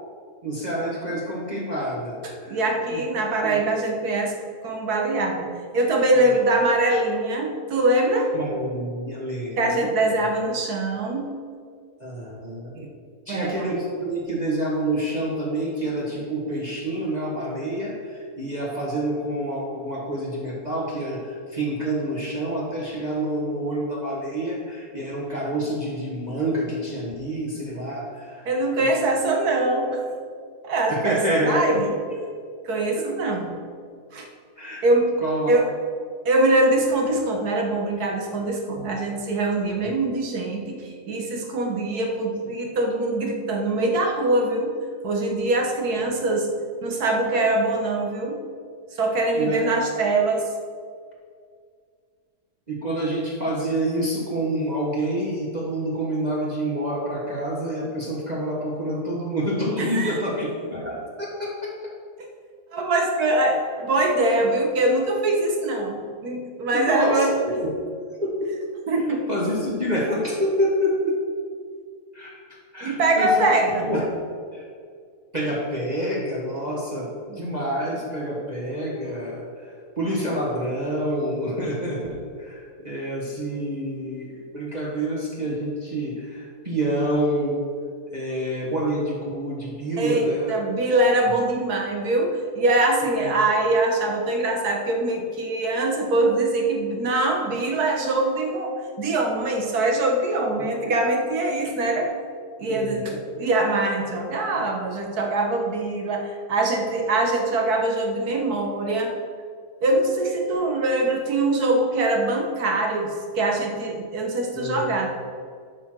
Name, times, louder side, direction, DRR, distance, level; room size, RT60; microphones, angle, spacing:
voice 1, 0.4-2.6 2.9-3.0 3.4-3.6 6.1-6.3 8.3-10.0 12.0-12.7 13.3-28.5 30.9-31.8 32.9-33.0 34.6-34.8 35.2-35.5 39.8-39.9 49.3-49.6 52.7-61.9 66.7-67.7 68.1-68.5 69.3-71.2 72.1-73.5 73.8-74.0 74.5-74.6 75.3-87.6 88.1-90.6 93.2-93.3 100.6-101.0 102.7-103.2 114.5-115.1, right 1 dB, 30° right, -5 dB, 1.4 m, -28 dB
voice 2, 2.2-4.3 4.6-8.3 9.6-11.3 12.8-12.9 13.3-13.7 28.5-30.0 30.6-31.9 32.6-33.5 34.1-34.3 34.8-35.1 35.5-35.7 36.3-44.8 45.0-46.5 46.8-48.4 49.0-50.5 59.8-60.1 62.7-67.3 68.9-69.3 72.8-73.9 77.3-77.4 90.0-102.1 102.6-109.1 109.8-115.1, right 2 dB, 90° right, 2 dB, 1.8 m, -23 dB
12.0 x 4.5 x 6.1 m, 2.1 s
omnidirectional pair, 1.6 m